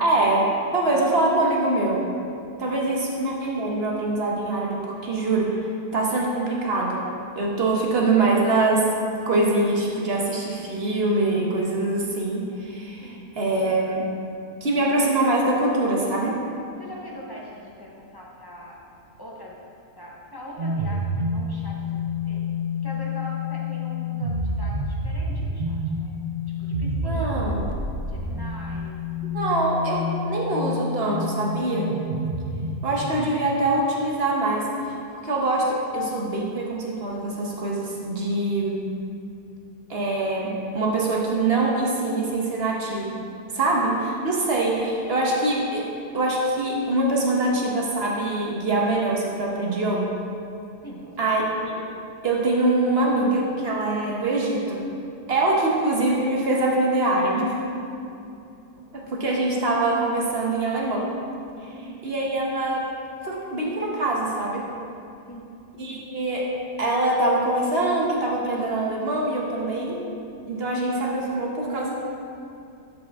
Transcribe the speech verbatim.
É, talvez eu falar com um amigo meu. Talvez isso me atrapalhe meu aprendizado em árabe, porque juro, tá sendo complicado. Eu tô ficando mais nas coisinhas, tipo, de assistir filme, coisas assim, é, que me aproximam mais da cultura, sabe? Você já fez a teste de perguntar para outras, para outras I As que não o chat G P T? Porque às vezes elas pegam um tanto de dados diferentes do chat, né? Tipo de pesquisa, Não, Gemini. não, eu nem uso tanto, sabia? Eu acho que eu devia até utilizar mais, porque eu gosto, eu sou bem preconceituosa com essas coisas de é, uma pessoa que não ensine sem ser nativo, sabe? Não sei, eu acho que eu acho que uma pessoa nativa sabe guiar melhor seu próprio idioma. Sim, com certeza. Ai, eu tenho uma amiga que ela é do Egito. Ela que inclusive me fez aprender árabe, porque a gente estava conversando em alemão. E aí ela foi bem por acaso, sabe? E ela estava conversando, que estava aprendendo alemão e eu também. Então a gente se aproximou por causa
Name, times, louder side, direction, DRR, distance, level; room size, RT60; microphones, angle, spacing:
voice 1, 0.0-2.1 2.6-5.6 5.9-7.1 7.3-8.9 9.3-14.1 14.6-16.4 27.0-27.7 29.3-32.0 32.8-38.9 39.9-43.2 43.5-45.9 46.1-50.1 51.2-51.7 52.2-54.9 55.3-57.6 58.9-61.1 62.0-62.9 63.2-64.7 65.8-66.5 66.8-70.0 70.5-72.0, right 2 dB, 45° right, -2 dB, 1.2 m, -24 dB
voice 2, 16.8-18.8 19.2-19.6 20.0-22.4 22.8-26.1 26.6-27.6 28.0-29.0 50.8-51.4 57.8-58.2 61.7-62.0 65.3-65.5, equal, 20° left, -4 dB, 0.8 m, -41 dB
sound 1, 20.6-33.4, left 2 dB, 70° right, 0.4 m, -29 dB
12.0 x 5.1 x 3.6 m, 2.6 s
omnidirectional pair, 1.7 m